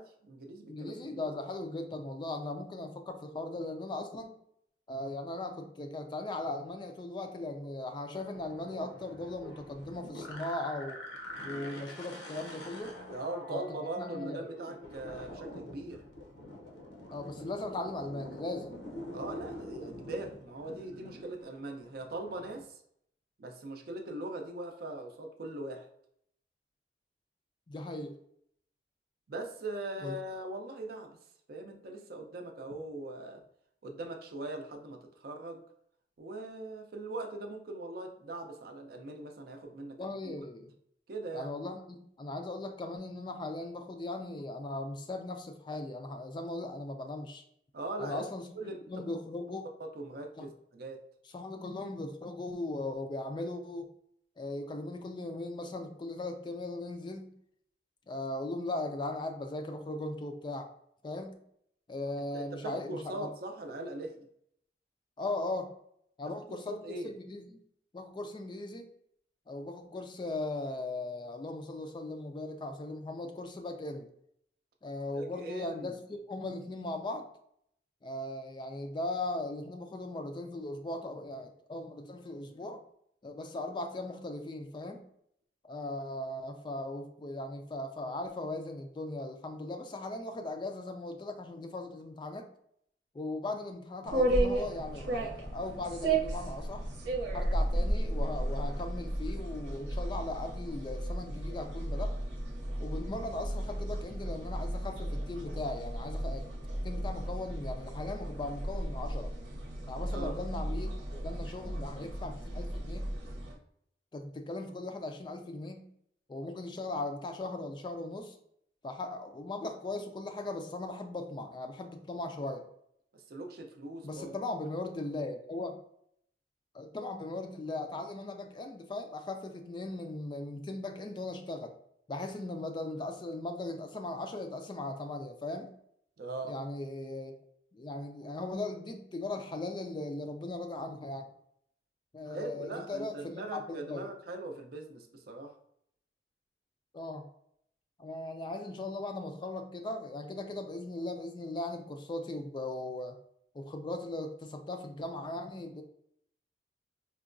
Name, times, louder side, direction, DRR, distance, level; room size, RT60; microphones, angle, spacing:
voice 1, 0.0-1.3 13.1-16.0 19.1-22.8 23.4-25.9 29.3-31.2 31.5-33.4 33.8-35.6 36.2-40.3 41.1-41.5 47.7-48.2 48.6-48.8 49.8-51.0 62.3-64.3 66.3-67.1 75.1-76.0 110.1-110.4 123.1-124.3 136.2-136.5 142.3-145.5, right 2 dB, 60° right, 4 dB, 0.5 m, -41 dB
voice 2, 0.7-4.3 4.9-11.0 11.4-12.9 13.5-14.4 17.1-18.8 27.7-28.2 30.0-30.1 40.0-40.7 41.3-47.4 48.0-48.5 48.9-49.7 50.4-50.5 51.3-53.9 54.4-57.4 58.1-60.7 61.0-61.4 61.9-63.3 65.2-65.7 66.2-67.6 67.9-68.9 69.5-74.1 74.8-77.3 78.0-82.8 83.2-85.1 85.6-92.5 93.1-96.9 97.3-102.1 102.8-106.4 106.8-109.3 109.9-111.0 111.2-113.1 114.1-115.9 116.3-118.4 118.8-122.6 124.0-125.8 126.7-131.7 132.1-135.7 136.4-137.3 137.7-141.3 142.1-144.1 146.9-147.3 148.0-153.2 153.5-155.8, left 2 dB, 25° left, 5 dB, 0.3 m, -38 dB
sound 1, 8.3-22.6, left 1 dB, 90° left, 0.7 m, -46 dB
sound 2, 94.0-113.5, right 1 dB, 85° right, 0.8 m, -34 dB
4.5 x 2.2 x 2.5 m, 0.70 s
head